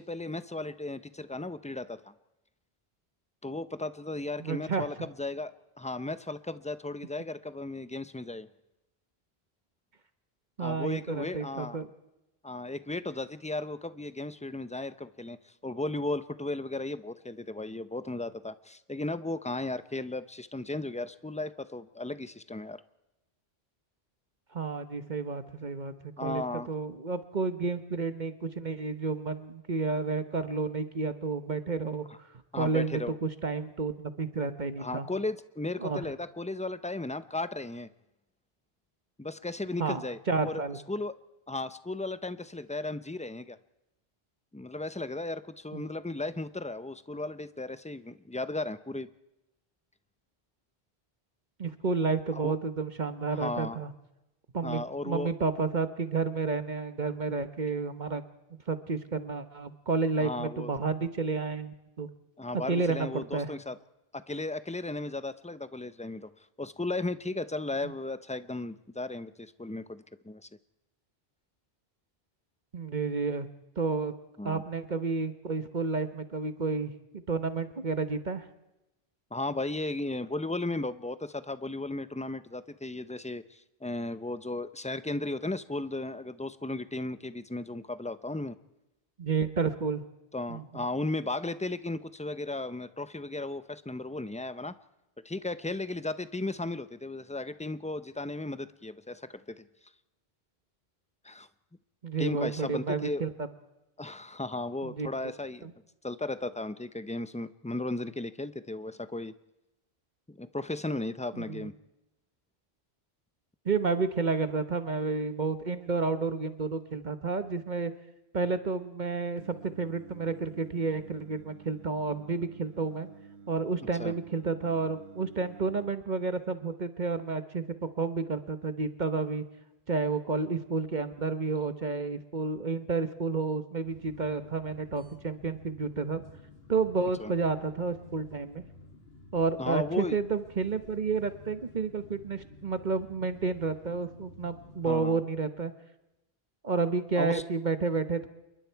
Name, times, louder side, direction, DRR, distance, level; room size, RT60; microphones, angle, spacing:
voice 1, 0.0-2.1 3.4-8.5 10.6-11.8 12.4-22.8 26.2-26.7 32.5-33.2 34.8-37.9 39.2-40.2 40.4-40.6 40.9-41.1 41.5-43.6 44.5-49.1 52.3-52.6 53.3-53.8 54.6-55.3 60.2-60.7 62.4-63.8 64.1-66.3 66.6-70.4 74.4-74.6 79.3-88.6 90.3-94.7 95.2-99.6 101.2-101.5 102.2-103.2 104.0-105.7 106.0-109.3 110.3-111.7 124.0-124.1 137.2-137.3 139.6-140.2 144.8-145.2 147.2-147.4, left 2 dB, 10° left, 13 dB, 0.6 m, -35 dB
voice 2, 4.4-4.9 10.6-11.9 24.5-32.0 32.5-35.1 35.8-36.1 39.8-40.8 45.7-45.8 51.6-53.9 54.5-58.2 58.7-62.1 62.7-63.5 72.7-73.5 73.8-74.1 74.4-78.5 89.2-90.0 90.5-90.8 102.0-103.5 104.8-105.1 105.6-105.7 111.3-111.7 113.6-117.9 118.3-123.1 123.5-127.6 128.0-129.4 129.9-136.2 136.7-138.6 139.3-145.7 146.6-148.3, right 4 dB, 45° right, 10 dB, 1.2 m, -31 dB
Singing, 119.4-125.9, right 6 dB, 90° right, 1.2 m, -50 dB
sound 1, 133.8-145.0, left 3 dB, 75° left, 2.6 m, -52 dB
27.5 x 22.5 x 4.6 m, 0.96 s
omnidirectional pair, 1.1 m